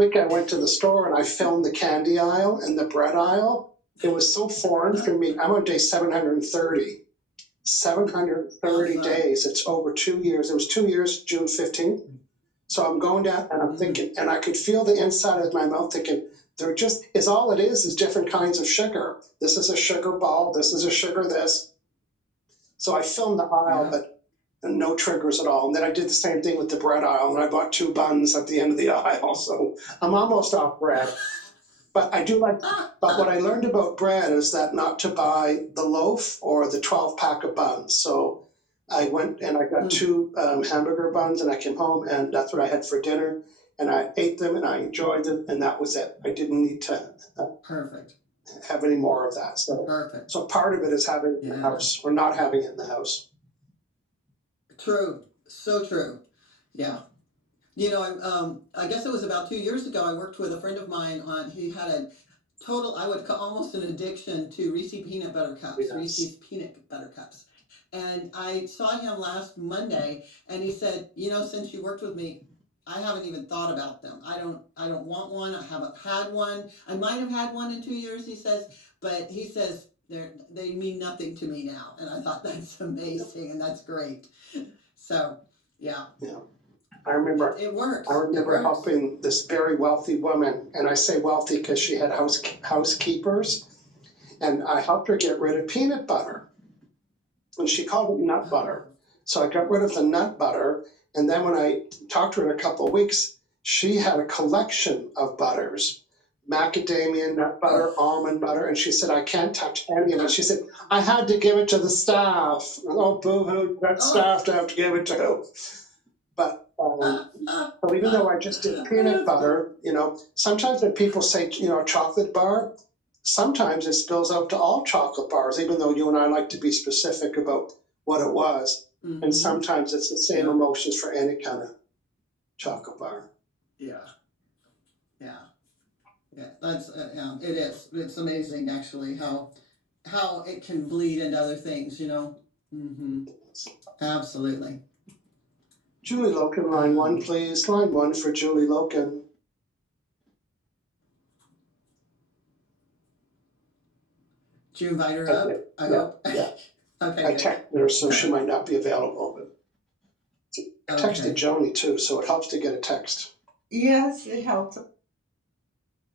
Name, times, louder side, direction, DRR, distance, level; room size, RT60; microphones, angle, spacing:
voice 1, 0.0-3.6 4.0-6.9 7.6-12.0 12.7-16.2 16.6-19.1 19.4-21.6 22.8-24.0 24.6-31.1 31.9-32.5 33.0-38.3 38.9-43.3 43.8-47.1 47.4-47.5 48.5-49.9 50.3-53.2 65.8-66.2 83.1-83.2 86.2-86.4 87.0-87.5 88.1-93.6 94.4-96.4 97.6-98.8 99.3-100.7 101.1-101.8 102.1-103.3 103.6-105.9 106.5-115.8 116.4-116.5 116.8-117.2 117.8-120.1 120.4-122.6 123.2-127.6 128.1-128.7 129.2-131.7 132.6-133.2 143.5-143.7 146.0-149.2 155.3-155.5 155.9-156.0 156.3-156.5 157.2-159.5 160.5-160.6 161.0-163.3, right 2 dB, ahead, -4 dB, 0.8 m, -23 dB
voice 2, 8.6-9.2 13.7-14.0 20.7-20.9 23.7-23.9 30.9-31.5 32.6-33.2 39.8-40.0 47.6-48.1 49.9-50.2 51.4-51.8 54.8-56.2 56.7-57.0 57.8-62.2 62.6-67.4 67.7-72.4 72.9-79.8 80.1-84.7 85.0-85.3 85.8-86.1 87.3-88.7 98.4-98.5 107.7-108.0 110.1-110.3 114.0-114.2 117.0-117.7 118.0-118.2 118.5-119.6 129.0-129.6 130.3-130.5 133.8-134.1 135.2-135.5 136.4-139.4 140.0-142.3 142.7-143.2 144.0-144.8 146.7-147.2 154.7-155.5 155.8-156.5 157.0-157.5 158.1-158.3 160.9-161.4, left 1 dB, 50° left, -4 dB, 0.7 m, -30 dB
voice 3, 163.7-164.8, equal, 45° right, 1 dB, 0.9 m, -23 dB
2.5 x 2.2 x 3.8 m, 0.34 s
head